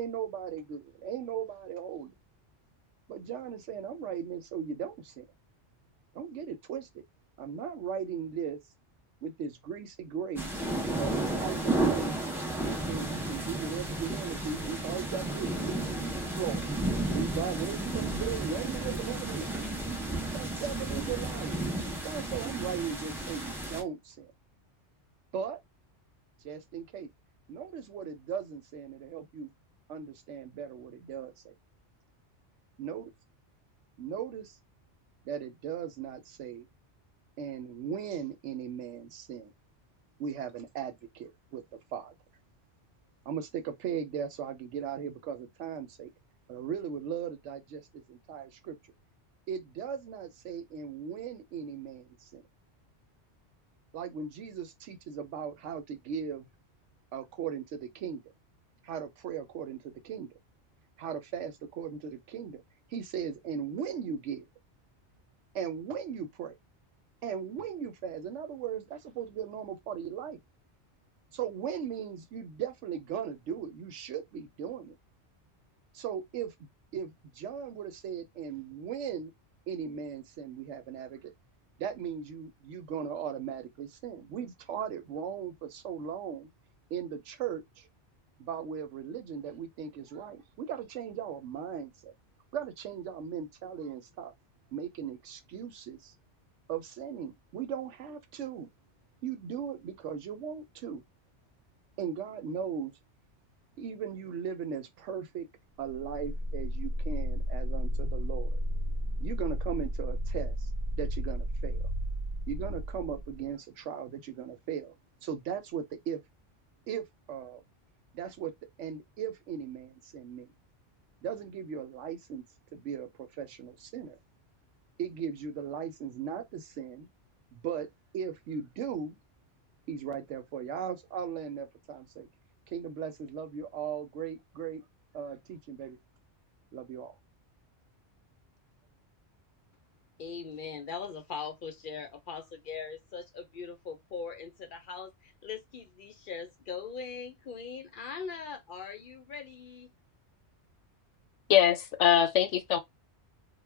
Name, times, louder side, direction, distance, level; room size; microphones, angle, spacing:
voice 1, 0.0-2.1 3.1-5.3 6.1-7.0 7.4-8.6 9.2-10.6 11.0-12.3 12.7-16.7 17.1-19.6 20.3-21.6 22.0-24.3 25.3-25.6 26.4-27.1 27.5-29.5 29.9-31.5 32.8-33.1 34.0-34.6 35.2-36.7 37.4-39.5 40.2-41.6 41.9-42.1 43.3-46.1 46.5-48.8 49.5-52.4 53.9-56.5 57.1-58.2 58.8-60.3 61.0-62.6 62.9-64.5 65.5-66.5 67.2-70.4 71.3-74.9 75.9-79.3 79.7-81.3 81.8-86.5 86.9-87.9 88.4-92.1 92.5-94.3 94.7-96.1 96.7-98.7 99.2-101.0 102.0-102.9 103.8-105.5 105.8-108.5 109.2-110.7 111.0-111.8 112.5-114.9 115.2-116.2 116.9-117.6 118.1-118.5 118.8-120.5 121.2-122.4 122.7-124.2 125.0-127.1 127.5-127.9 128.1-129.2 129.9-132.3 132.7-134.8 135.1-136.0 136.7-137.1, right 7 dB, 90° right, 1.0 m, -38 dB
sound 1, 10.4-23.8, right 2 dB, 5° right, 0.4 m, -33 dB
sound 2, 105.8-113.5, equal, 45° right, 0.8 m, -33 dB
voice 2, 140.2-149.9, left 6 dB, 55° left, 0.7 m, -41 dB
voice 3, 151.5-152.8, left 10 dB, 80° left, 0.9 m, -23 dB
2.3 x 2.1 x 3.3 m
omnidirectional pair, 1.2 m